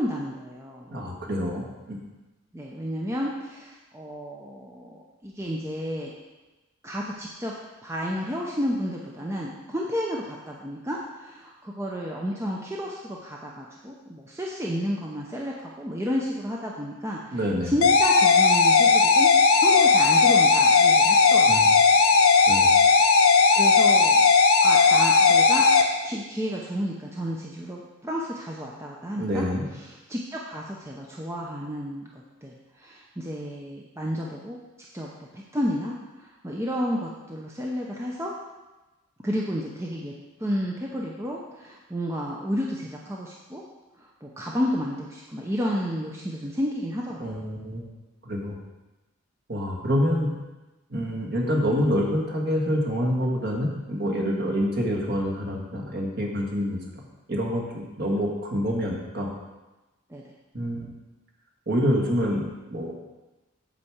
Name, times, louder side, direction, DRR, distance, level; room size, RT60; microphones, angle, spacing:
voice 1, 0.0-0.9 2.5-6.1 6.8-7.5 7.8-19.3 19.6-21.8 22.9-23.0 23.5-24.2 24.6-25.7 26.0-29.5 29.7-34.6 34.9-38.3 39.2-40.1 40.4-43.6 44.0-47.2 58.0-58.1 60.1-60.2, equal, 15° right, -2 dB, 0.7 m, -31 dB
voice 2, 0.9-2.0 17.3-17.7 21.5-21.7 22.5-22.7 29.2-29.6 47.2-47.9 48.2-48.6 49.5-50.3 50.9-56.8 57.3-59.3 60.5-60.9 61.7-63.0, equal, 50° right, -1 dB, 1.7 m, -27 dB
sound 1, 17.8-25.8, left 4 dB, 85° left, 0.9 m, -17 dB
8.3 x 4.8 x 7.1 m, 1.1 s
head